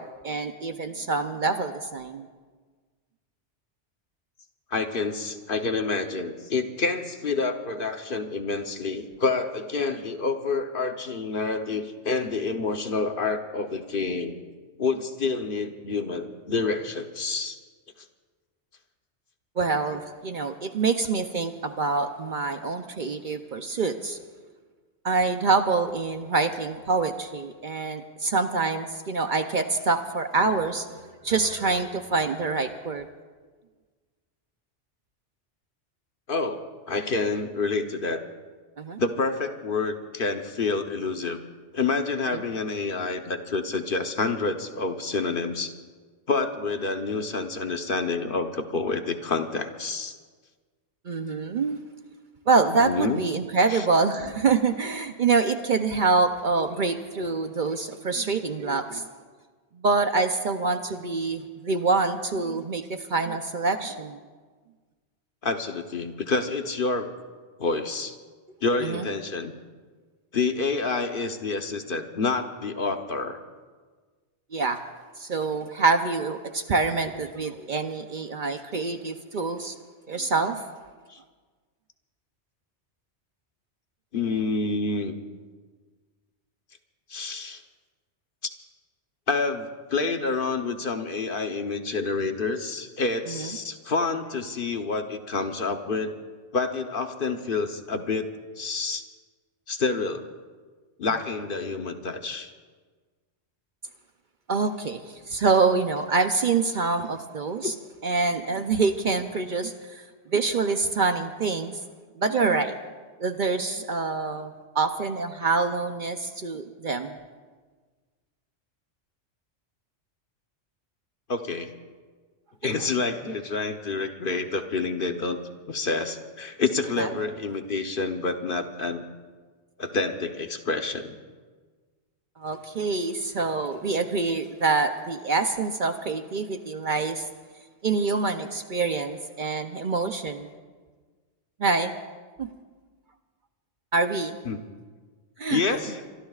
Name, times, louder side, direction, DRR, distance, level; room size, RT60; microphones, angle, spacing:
voice 1, 0.0-2.3 19.6-24.2 25.0-31.0 31.2-33.1 38.8-39.0 42.3-42.4 51.1-51.8 52.5-59.0 59.8-64.2 68.8-69.1 74.5-74.8 75.2-79.7 80.1-80.6 93.3-93.5 104.5-107.7 108.0-110.0 110.3-111.8 112.2-112.7 113.2-117.2 122.6-122.7 127.0-127.1 132.4-137.3 137.8-140.5 141.6-141.9 142.4-142.5 143.9-144.4 145.4-145.6, right 4 dB, 50° right, 7 dB, 0.7 m, -26 dB
voice 2, 4.7-14.4 14.8-17.6 36.3-38.3 39.0-41.4 41.7-45.7 46.3-50.2 52.8-53.2 53.7-53.9 65.4-67.1 67.6-68.2 68.6-69.5 70.3-73.4 81.1-81.2 84.1-85.1 87.1-87.6 88.4-88.5 89.3-96.1 96.5-98.3 98.6-99.0 99.7-100.3 101.0-102.5 107.6-107.7 121.3-121.7 122.6-125.4 125.7-129.0 129.8-131.2 144.4-144.6 145.5-146.0, left 4 dB, 50° left, 6 dB, 1.0 m, -28 dB
26.0 x 23.0 x 2.4 m, 1.4 s
omnidirectional pair, 1.2 m